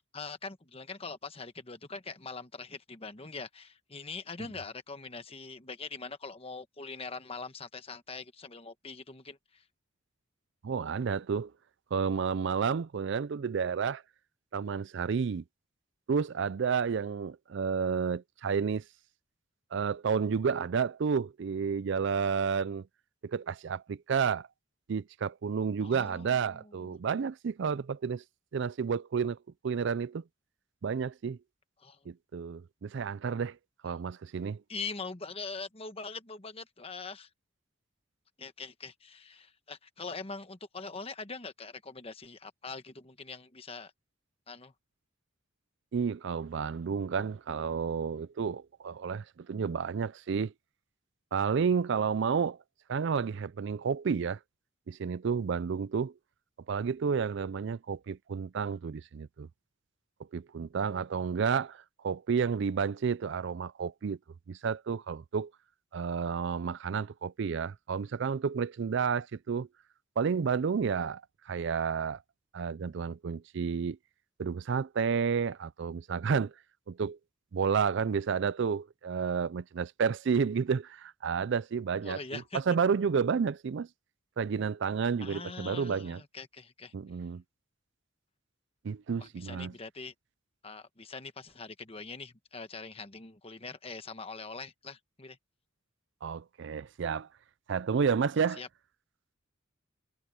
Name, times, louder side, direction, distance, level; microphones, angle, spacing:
voice 1, 0.1-9.6 25.8-27.0 31.8-32.0 34.7-37.3 38.4-43.9 44.5-44.7 82.0-82.6 85.2-86.9 89.2-90.1 90.6-95.4 98.6-98.7, left 4 dB, 30° left, 1.3 m, -43 dB
voice 2, 10.6-11.5 11.9-14.0 14.5-15.4 16.1-18.8 19.7-22.9 23.2-24.5 24.9-28.2 28.5-29.4 29.6-30.2 30.8-31.4 32.1-33.6 33.8-34.6 45.9-50.5 51.3-52.6 52.9-54.4 54.9-56.1 56.7-59.5 60.3-64.2 64.5-65.5 65.9-69.7 70.2-72.2 72.5-74.0 74.4-76.5 76.9-77.2 77.5-83.9 84.4-86.2 86.9-87.4 88.8-89.7 96.2-97.3 97.7-98.6, right 6 dB, 60° right, 0.4 m, -31 dB
head